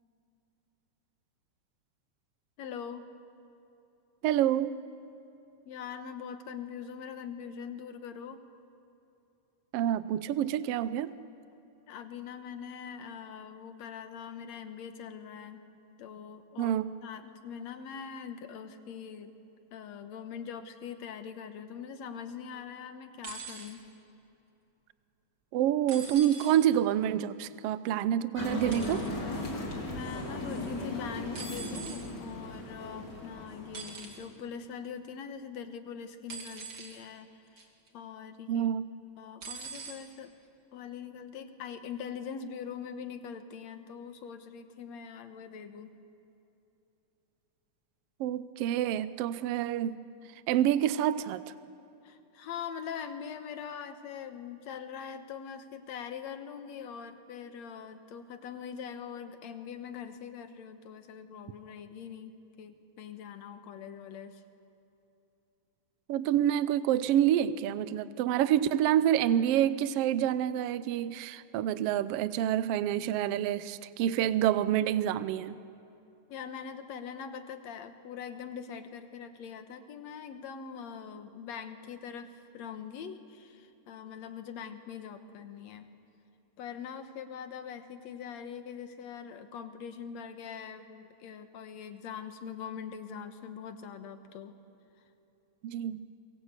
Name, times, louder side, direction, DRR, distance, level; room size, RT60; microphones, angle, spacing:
voice 1, 2.6-3.1 5.7-8.4 11.9-15.6 16.0-16.8 17.0-19.3 19.7-23.8 29.5-37.7 37.9-38.7 39.2-40.3 40.7-45.9 52.0-64.4 76.3-85.9 86.6-94.6, left 7 dB, 65° left, 8 dB, 2.3 m, -42 dB
voice 2, 4.2-4.7 9.7-11.2 16.6-16.8 25.5-29.1 38.5-38.8 48.2-50.0 50.5-51.4 66.1-75.6 95.6-96.0, right 11 dB, 75° right, 15 dB, 1.4 m, -27 dB
sound 1, 23.2-23.7 25.9-26.6 28.7-29.1 31.3-32.0 33.7-34.2 36.3-37.0 37.6-37.9 39.4-40.0 41.0-41.1, right 5 dB, 40° right, 3.1 m, -43 dB
sound 2, 28.3-34.3, left 2 dB, 35° left, 3.9 m, -37 dB
27.5 x 23.5 x 8.2 m, 2.8 s
omnidirectional pair, 3.4 m